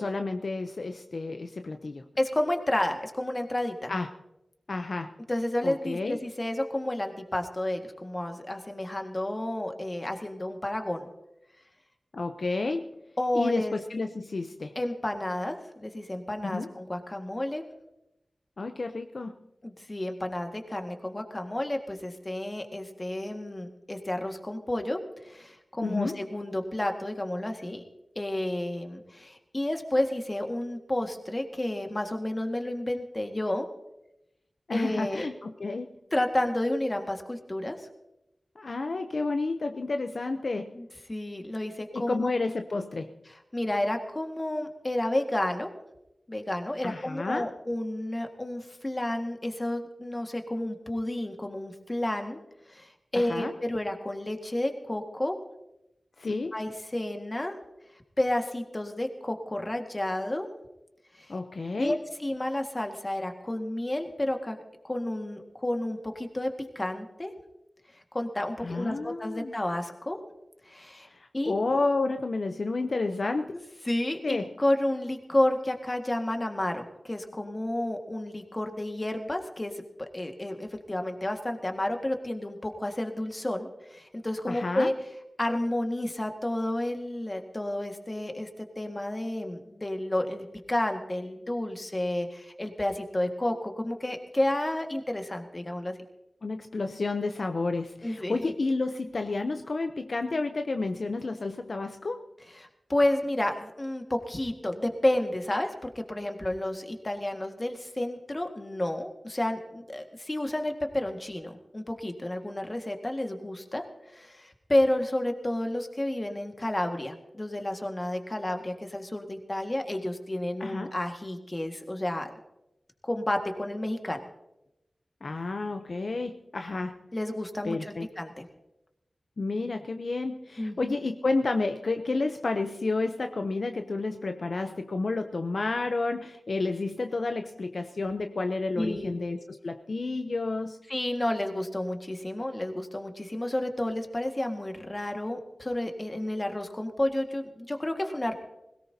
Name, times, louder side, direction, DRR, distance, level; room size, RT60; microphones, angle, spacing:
voice 1, 0.0-2.1 3.9-4.1 4.7-5.1 5.6-6.2 12.1-13.0 13.3-14.8 16.4-16.8 18.6-19.4 25.8-26.3 34.7-36.0 38.6-40.8 41.9-43.2 46.8-47.5 53.1-53.5 56.2-56.6 61.3-62.0 68.6-69.5 71.1-73.5 74.2-74.5 84.5-84.9 96.4-102.2 120.6-120.9 125.2-127.0 127.6-128.1 129.4-140.8, left 3 dB, 65° left, 6 dB, 0.6 m, -31 dB
voice 2, 2.2-3.9 5.3-11.1 13.2-13.8 14.8-17.6 19.6-25.0 25.2-27.9 28.2-33.7 34.7-35.2 36.1-37.9 40.7-42.3 43.5-45.7 46.3-52.4 52.7-55.4 56.5-57.5 58.2-60.5 61.2-61.3 61.8-64.6 64.8-66.5 66.8-67.3 67.9-70.2 70.7-71.1 71.3-71.6 73.5-73.6 73.9-84.9 85.4-88.5 88.8-95.9 98.0-98.5 102.6-122.3 123.0-124.2 127.1-128.5 130.6-130.9 138.8-139.2 140.9-148.3, left 1 dB, 30° left, 4 dB, 1.7 m, -31 dB
20.5 x 18.0 x 2.8 m, 0.88 s
wide cardioid pair, 75°, 0 cm